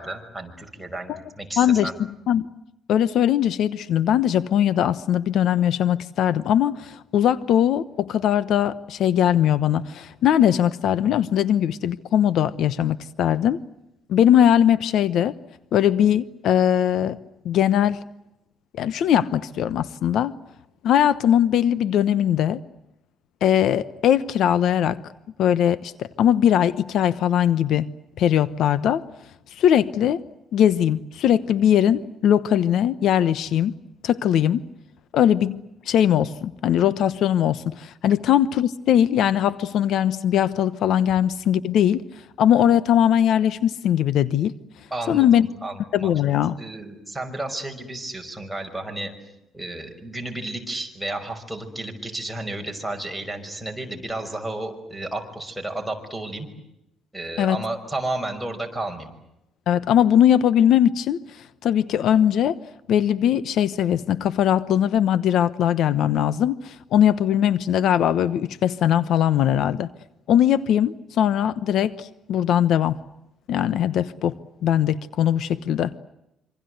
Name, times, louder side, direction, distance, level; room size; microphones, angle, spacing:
voice 1, 0.0-1.9 44.9-46.1 46.6-49.1 49.5-56.5 57.1-59.1, right 2 dB, 5° right, 5.6 m, -32 dB
voice 2, 1.6-1.9 2.3-2.5 2.9-13.6 14.1-15.3 15.7-17.2 17.4-18.0 18.7-20.3 20.8-22.6 23.4-25.0 25.4-27.9 28.2-29.0 29.5-30.2 30.5-33.7 34.0-34.6 35.1-42.0 42.4-44.5 45.1-45.5 45.9-46.5 57.4-57.6 59.7-62.6 62.9-69.9 70.3-73.0 73.5-76.0, left 10 dB, 70° left, 1.0 m, -20 dB
26.5 x 26.0 x 8.0 m
cardioid pair, 140°, 0 cm